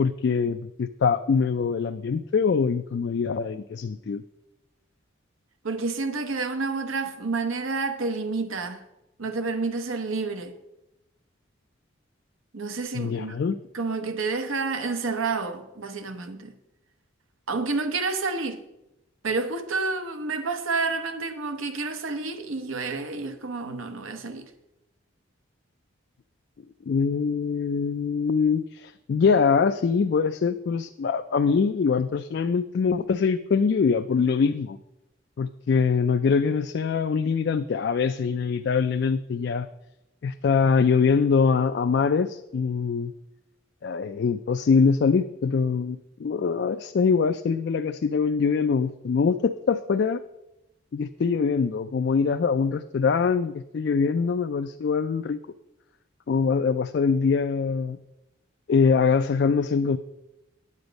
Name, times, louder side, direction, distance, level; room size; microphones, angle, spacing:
voice 1, 0.0-4.2 12.9-13.6 26.9-34.8 35.4-39.7 40.2-43.1 43.8-50.2 50.9-55.4 56.3-58.0 58.7-60.0, left 5 dB, 55° left, 0.3 m, -23 dB
voice 2, 5.6-8.8 9.2-10.5 12.5-13.4 13.7-16.5 17.5-18.6 19.2-24.5, right 3 dB, 90° right, 0.9 m, -29 dB
9.7 x 7.8 x 5.1 m
head